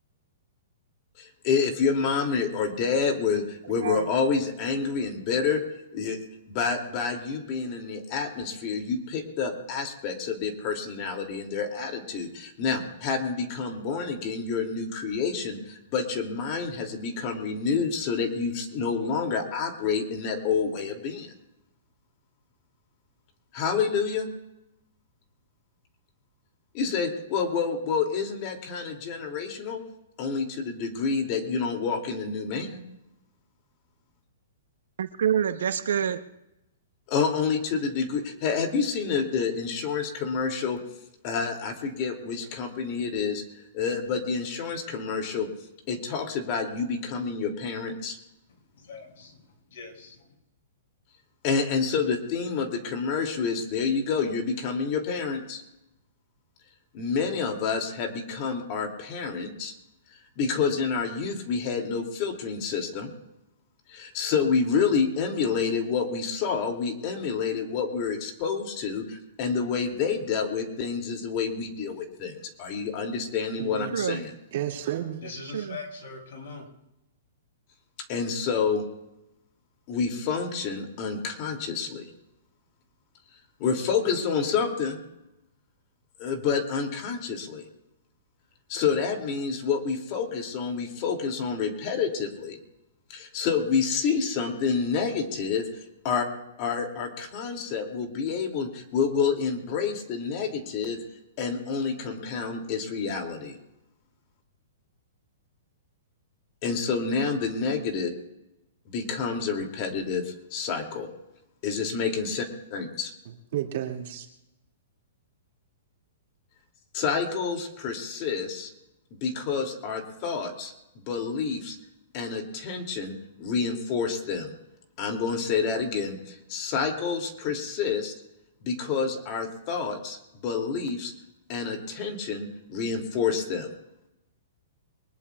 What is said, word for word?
If your mom or dad were were, were always angry and bitter, by by you being in the atmosphere, you picked up aspects of their personality and their attitude. Now, having become born again, you're a new creation, but your mind has to become renewed so that you no longer operate in that old way of being. Hallelujah. You say, well, well, well, isn't that kind of generational? Only to the degree that you don't walk in the new man. That's good. That's good. Oh, only to the degree. Have you seen the, the insurance commercial? Uh, I forget which company it is, uh, but the insurance commercial, it talks about you becoming your parents. Facts. Yes. And, and so the theme of the commercial is, there you go, you're becoming your parents. Many of us have become our parents because in our youth we had no filtering system. So we really emulated what we saw, we emulated what we were exposed to, and the way they dealt with things is the way we deal with things. Are you understanding what I'm saying? Yes, sir. This is a fact, sir. Come on. And so we function unconsciously. We're focused on something, uh, but unconsciously. So that means what we focus on, we focus on repetitively. So if we see something negative, our, our, our concept will be able, will, will embrace the negative and only compound its reality. And so now the negative becomes a repetitive cycle. Is this making sense? It does. Cycles persist because our thoughts, beliefs, and attention reinforce them. I'm going to say that again. Cycles persist because our thoughts, beliefs, and attention reinforce them.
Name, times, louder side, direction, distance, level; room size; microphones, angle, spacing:
voice 1, 1.2-5.6 5.9-6.2 6.4-21.3 23.5-24.3 26.7-29.8 30.2-32.8 37.1-40.8 41.2-43.4 43.7-45.5 45.9-48.2 51.4-55.6 56.9-59.7 60.4-63.1 63.9-74.3 78.1-78.9 79.9-82.0 83.6-85.0 86.2-87.6 88.7-92.6 93.1-95.7 96.0-96.2 96.6-101.0 101.4-103.6 106.6-108.1 108.9-111.1 111.6-112.4 112.7-113.1 116.9-118.7 119.2-120.7 121.0-121.8 122.1-124.5 125.0-128.1 128.6-131.1 131.5-133.7, left 5 dB, 35° left, 2.7 m, -28 dB
voice 2, 3.7-4.1 35.0-36.2 73.9-74.2 75.5-75.8, right 8 dB, 80° right, 0.9 m, -27 dB
voice 3, 48.8-49.4 49.7-50.2 75.2-76.6, left 4 dB, 65° left, 5.7 m, -41 dB
voice 4, 73.6-73.9 74.5-75.2 113.2-114.3, right 11 dB, 55° right, 2.4 m, -32 dB
23.0 x 20.5 x 2.4 m
hypercardioid pair, 155°, 0 cm